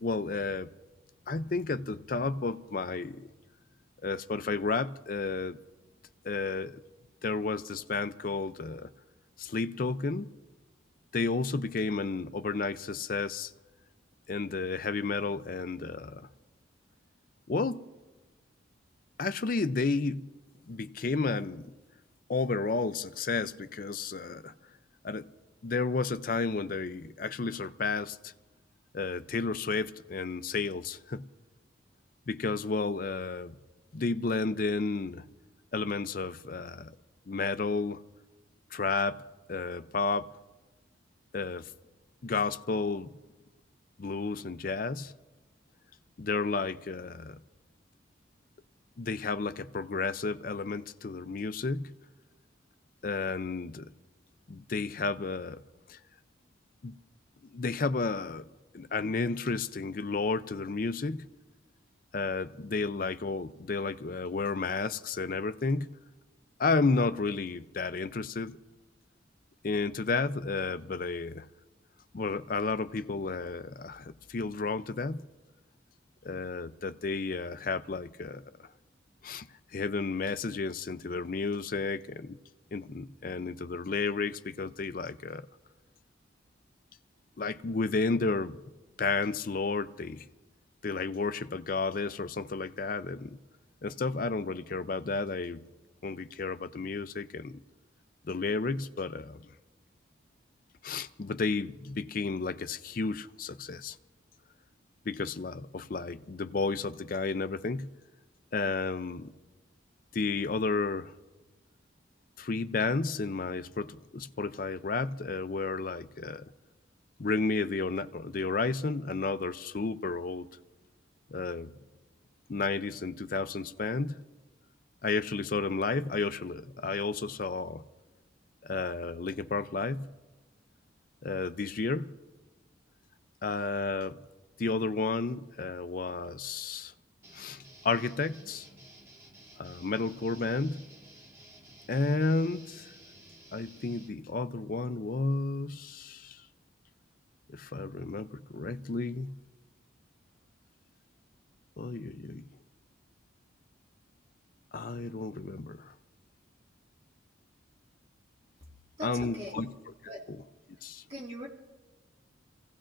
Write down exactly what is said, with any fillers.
Well, uh, I think at the top of my uh, Spotify Wrapped, uh, uh, there was this band called uh, Sleep Token. They also became an overnight success in the heavy metal and uh, well, actually, they became an overall success because uh, at a, there was a time when they actually surpassed uh, Taylor Swift in sales because, well, uh, they blend in elements of uh, metal, trap, uh, pop, uh, gospel, blues, and jazz. They're like uh, they have like a progressive element to their music, and they have a they have a an interesting lore to their music. Uh, they like all they like uh, wear masks and everything. I'm not really that interested into that, uh, but I well a lot of people uh, feel drawn to that. Uh, that they uh, have like uh, hidden messages into their music and in, and into their lyrics because they like uh, like within their band's lore they they like worship a goddess or something like that and and stuff. I don't really care about that. I only care about the music and the lyrics, but uh, but they became like a huge success because lo- of like the voice of the guy and everything. Um, the other three bands in my Spot- Spotify Wrapped uh, were like uh, Bring Me the, Ona- the Horizon, another super old uh, nineties and two thousands band. I actually saw them live. I actually I also saw uh, Linkin Park live uh, this year. Uh, the other one uh, was Architects, a metalcore band, and I think the other one was, if I remember correctly, oh yeah, yeah, I don't remember. That's I'm okay. quite But forgetful. Yes. can you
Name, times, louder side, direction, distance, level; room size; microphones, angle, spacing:
voice 1, 0.0-0.7 1.3-3.3 4.0-5.6 6.2-6.8 7.2-8.9 9.4-10.3 11.1-13.5 14.3-16.3 17.5-17.9 19.2-20.3 20.7-21.7 22.3-24.5 25.0-25.3 25.6-28.3 28.9-31.2 32.3-33.6 33.9-35.2 35.7-37.0 37.3-38.0 38.7-39.2 39.5-40.3 41.3-41.7 42.2-43.1 44.0-45.1 46.2-47.4 49.0-51.9 53.0-53.9 54.5-55.6 55.9-56.0 56.8-57.0 57.4-58.5 58.7-61.3 62.1-65.9 66.6-68.6 69.6-71.5 72.1-75.3 76.2-78.7 79.2-82.4 82.7-85.5 87.4-88.6 89.0-90.3 90.8-93.4 93.8-95.6 96.0-97.6 98.2-99.5 100.8-104.0 105.1-107.9 108.5-109.3 110.1-111.1 112.4-116.5 117.2-120.5 121.3-121.7 122.5-124.2 125.0-127.8 128.6-130.1 131.2-132.1 133.4-134.2 134.6-136.9 137.3-138.7 139.6-140.8 141.9-142.9 143.5-146.4 147.5-149.3 151.8-152.5 154.7-155.9 159.0-159.9 160.3-160.4 160.8-161.0, left 3 dB, 45° left, 0.4 m, -32 dB
sound 1, 137.2-144.1, right 1 dB, 15° right, 1.6 m, -54 dB
voice 2, 159.0-159.6 160.1-160.3 161.1-161.5, equal, 30° right, 2.0 m, -40 dB
28.0 x 16.5 x 2.5 m
head